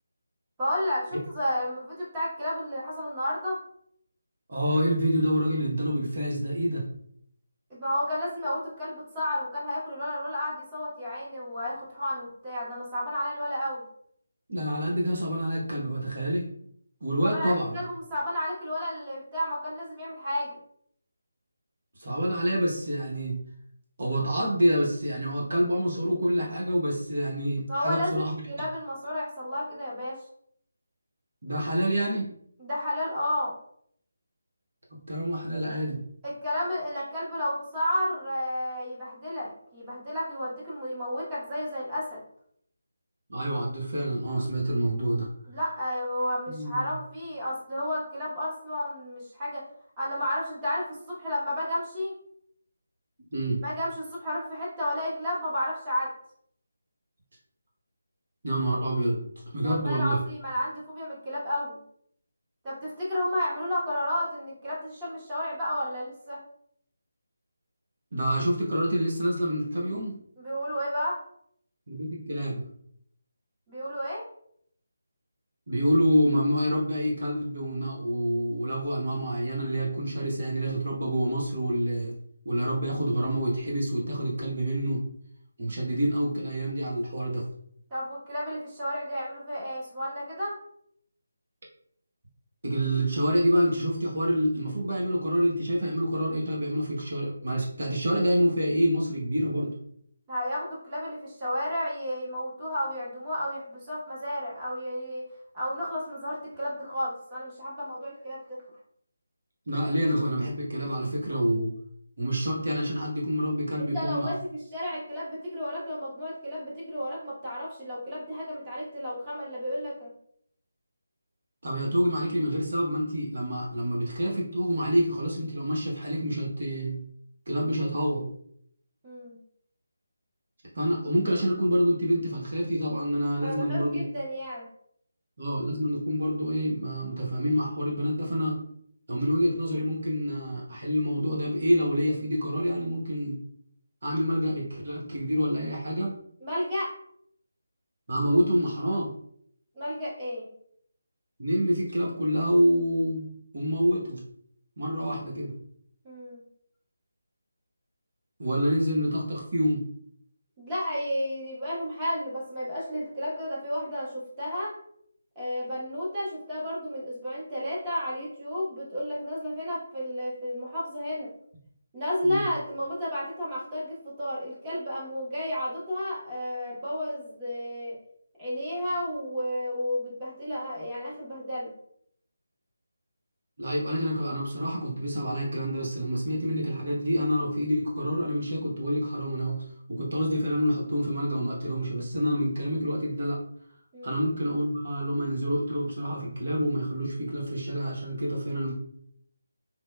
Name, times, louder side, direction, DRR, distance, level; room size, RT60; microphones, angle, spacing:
voice 1, 0.6-3.6 7.7-13.8 17.2-20.6 27.7-30.3 32.6-33.5 36.2-42.2 45.5-49.6 50.0-52.1 53.6-56.1 59.6-61.8 62.6-66.4 70.4-71.2 73.7-74.2 87.9-90.5 100.3-105.2 105.5-108.6 113.8-120.1 129.0-129.4 133.4-134.7 146.4-147.0 149.7-150.5 156.0-156.4 160.6-164.8 165.3-171.3 171.9-178.0 178.4-181.7 193.9-194.2, left 1 dB, 20° right, -8 dB, 1.0 m, -32 dB
voice 2, 4.5-6.8 14.5-16.5 17.0-17.8 22.0-23.4 24.0-28.4 31.4-32.3 35.1-36.0 43.3-45.3 46.5-46.9 53.3-53.6 58.4-59.2 59.5-60.2 68.1-70.2 71.9-72.6 75.7-82.1 82.4-85.0 85.6-87.4 92.6-99.7 109.7-111.7 112.2-114.3 121.6-127.0 127.5-128.2 130.7-134.0 135.4-138.5 139.1-143.3 144.0-146.1 148.1-149.1 151.4-153.3 153.5-154.2 154.8-155.5 158.4-159.8 172.2-172.4 183.6-189.6 189.9-193.4 194.0-198.7, equal, 60° right, -3 dB, 0.8 m, -27 dB
4.3 x 2.0 x 2.2 m, 0.67 s
figure-of-eight pair, 155°, 0 cm